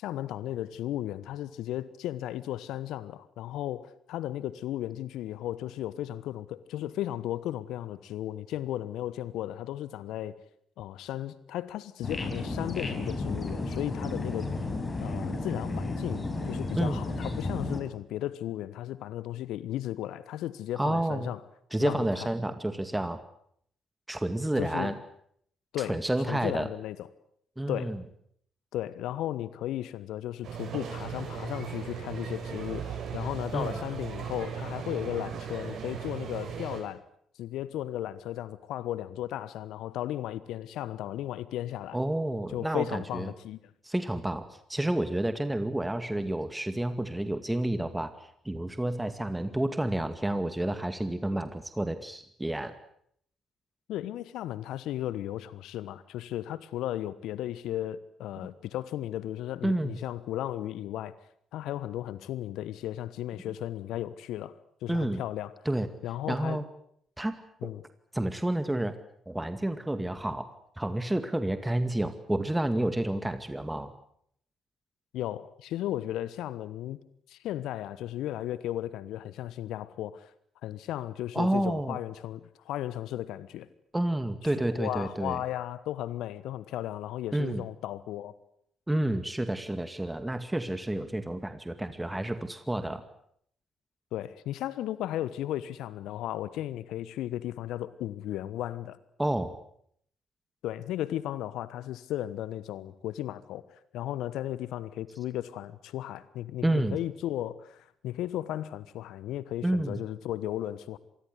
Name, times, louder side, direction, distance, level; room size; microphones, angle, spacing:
voice 1, 0.0-10.4 10.8-14.5 15.0-16.2 16.4-21.4 21.8-22.3 24.6-24.9 25.7-26.0 26.3-27.0 27.7-28.0 28.7-37.0 37.4-42.0 42.5-43.6 53.9-61.1 61.5-65.5 66.0-66.6 67.6-67.8 75.1-77.0 77.3-80.3 80.6-83.7 84.4-88.3 94.1-99.0 100.6-111.0, left 13 dB, 65° left, 1.1 m, -35 dB
sound 1, 12.0-17.8, left 2 dB, 30° left, 5.9 m, -33 dB
voice 2, 20.8-21.3 21.7-23.2 24.1-24.9 25.8-26.7 27.6-28.0 33.5-33.7 41.9-43.3 43.8-52.7 59.6-60.0 64.9-65.2 65.7-65.9 66.3-66.6 67.2-67.7 68.1-69.0 69.3-73.9 81.3-82.0 83.9-85.4 87.3-87.6 88.9-93.0 99.2-99.5 106.6-107.0 109.6-110.0, right 1 dB, 10° right, 2.2 m, -30 dB
sound 2, 30.4-36.8, right 7 dB, 60° right, 7.1 m, -37 dB
26.5 x 21.0 x 8.3 m
hypercardioid pair, 45°, 0 cm